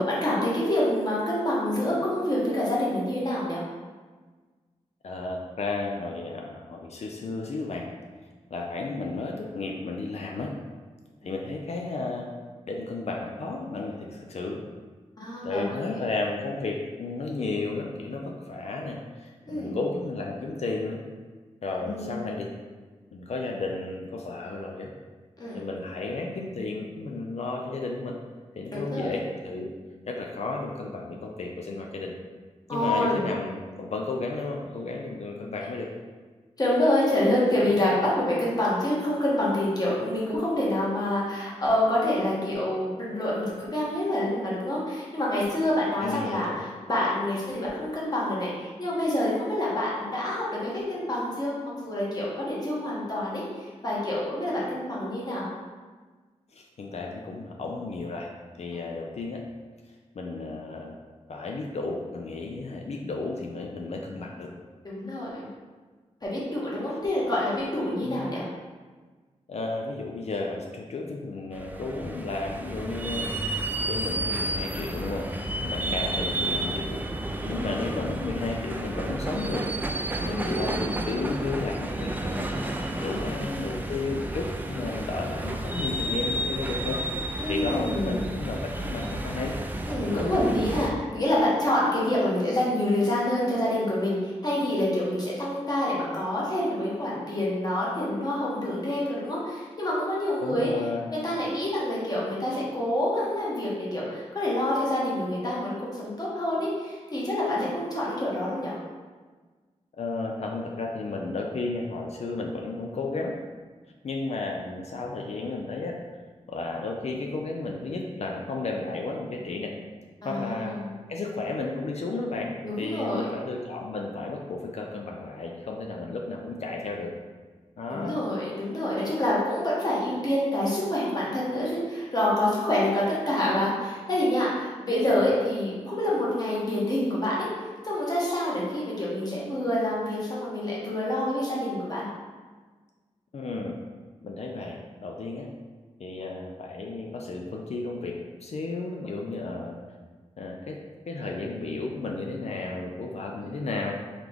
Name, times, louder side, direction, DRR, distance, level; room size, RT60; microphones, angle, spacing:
voice 1, 0.0-3.6 15.2-16.0 19.5-19.8 21.8-22.2 25.4-25.6 28.7-29.1 32.7-33.2 36.6-55.5 58.7-58.8 64.8-65.5 66.2-68.4 75.7-75.9 77.4-77.7 80.2-80.8 83.0-83.4 87.4-88.2 89.9-100.7 101.1-108.8 120.2-120.9 122.6-123.2 127.9-137.5 137.8-142.0 153.4-153.5, left 1 dB, 30° left, -6 dB, 1.3 m, -27 dB
voice 2, 5.0-7.9 8.5-10.6 11.2-12.3 12.7-14.6 15.4-21.0 21.6-22.5 23.1-24.9 25.5-28.2 28.6-29.7 30.1-32.2 32.7-35.9 46.0-46.7 56.5-59.4 60.1-61.0 61.3-64.5 68.0-68.3 69.5-73.3 73.8-75.3 75.6-77.0 77.5-79.7 80.5-87.1 87.5-89.6 90.1-90.4 100.4-101.1 110.0-113.4 114.0-116.0 116.5-119.8 120.2-120.8 121.1-127.1 127.8-128.2 143.3-143.8 144.2-145.5 146.0-149.8 150.4-154.0, left 3 dB, 60° left, 0 dB, 0.4 m, -33 dB
sound 1, 71.5-90.9, right 1 dB, 15° right, 0.3 m, -31 dB
4.0 x 3.0 x 3.4 m, 1.4 s
wide cardioid pair, 105°, 12 cm